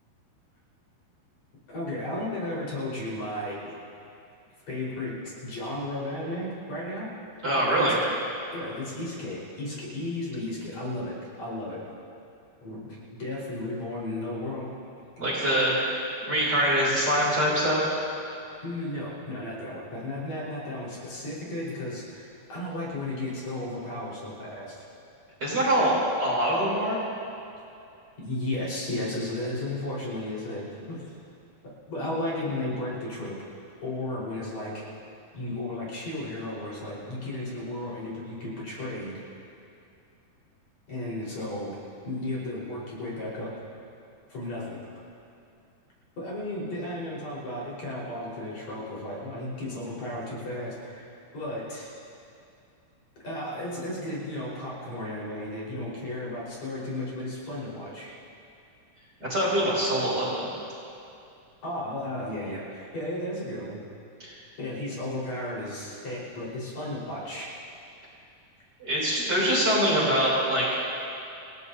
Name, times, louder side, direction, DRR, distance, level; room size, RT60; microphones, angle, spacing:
voice 1, 1.7-3.8 4.7-5.1 5.4-7.1 7.8-7.9 8.5-11.8 12.6-14.7 18.6-24.8 28.2-31.1 31.9-33.4 33.8-34.8 35.3-39.2 40.9-41.8 42.1-43.5 44.3-44.8 46.2-51.1 51.3-51.9 53.2-58.1 61.6-63.8 64.6-67.5, left 1 dB, 55° left, -7 dB, 6.1 m, -34 dB
voice 2, 7.4-8.0 15.2-17.9 25.4-27.0 59.2-60.5 64.2-64.4 68.8-70.7, equal, 30° right, -7 dB, 4.1 m, -24 dB
29.5 x 17.0 x 2.8 m, 2.6 s
omnidirectional pair, 3.7 m